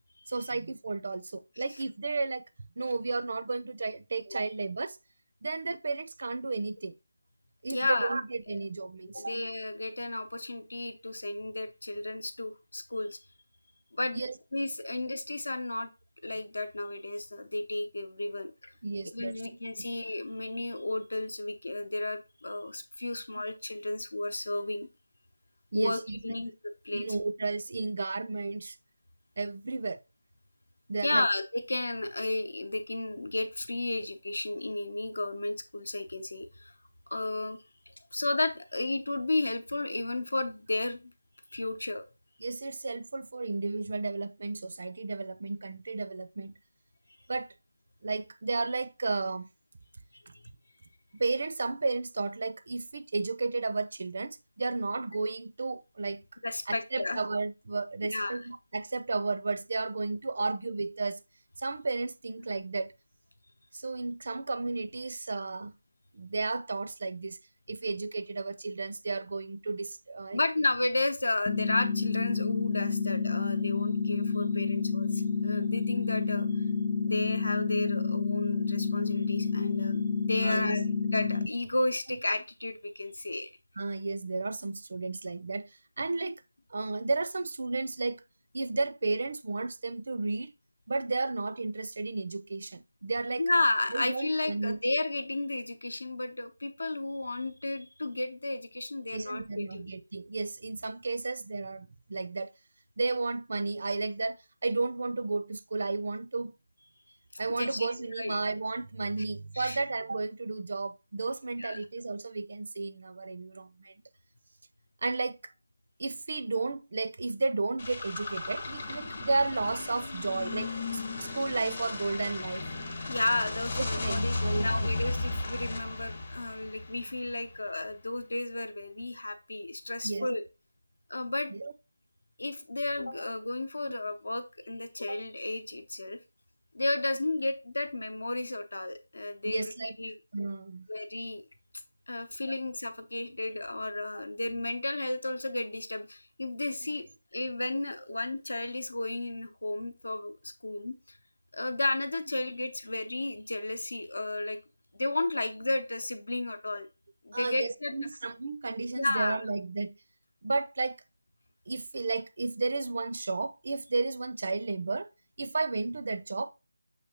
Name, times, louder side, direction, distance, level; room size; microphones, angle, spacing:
voice 1, 0.3-2.4 2.8-5.0 5.4-6.9 7.6-9.3 14.1-14.3 14.8-15.0 18.8-19.9 23.4-23.5 25.7-26.2 26.9-28.8 29.4-30.0 30.9-31.3 42.4-46.5 47.3-47.5 48.0-49.5 50.3-50.4 51.1-56.2 56.7-61.2 61.6-62.9 63.7-65.7 66.1-67.4 67.7-70.4 76.2-76.3 80.4-80.8 82.1-82.2 83.8-86.4 86.7-88.2 88.5-90.5 90.9-93.4 93.9-94.8 99.1-102.5 103.0-106.5 107.4-113.9 115.0-115.5 116.0-122.7 123.8-124.9 130.0-130.3 131.5-131.7 133.8-133.9 139.4-140.0 140.3-140.9 157.3-160.0 160.4-161.0 161.7-165.1 165.4-166.5, right 3 dB, 50° right, 0.4 m, -33 dB
voice 2, 7.7-8.1 9.1-13.2 13.9-14.2 14.5-15.9 16.2-18.7 19.1-24.9 25.7-26.5 26.8-27.0 31.0-36.7 37.1-37.6 38.1-41.0 41.5-42.0 56.4-57.2 58.0-58.4 70.3-76.5 77.0-80.0 80.3-80.8 81.1-83.5 93.4-99.8 107.6-107.9 108.2-108.4 109.5-109.8 111.6-111.8 123.1-130.4 131.1-131.5 132.4-136.2 136.7-139.7 140.0-140.1 140.9-141.4 142.1-147.0 147.3-151.0 151.5-154.6 154.9-156.9 157.2-158.0 158.9-159.4, left 2 dB, 75° left, 0.8 m, -33 dB
sound 1, 71.5-81.5, left 5 dB, 15° left, 0.4 m, -29 dB
sound 2, 117.8-127.3, left 2 dB, 40° left, 1.0 m, -35 dB
6.4 x 2.7 x 2.9 m
figure-of-eight pair, 170°, 0 cm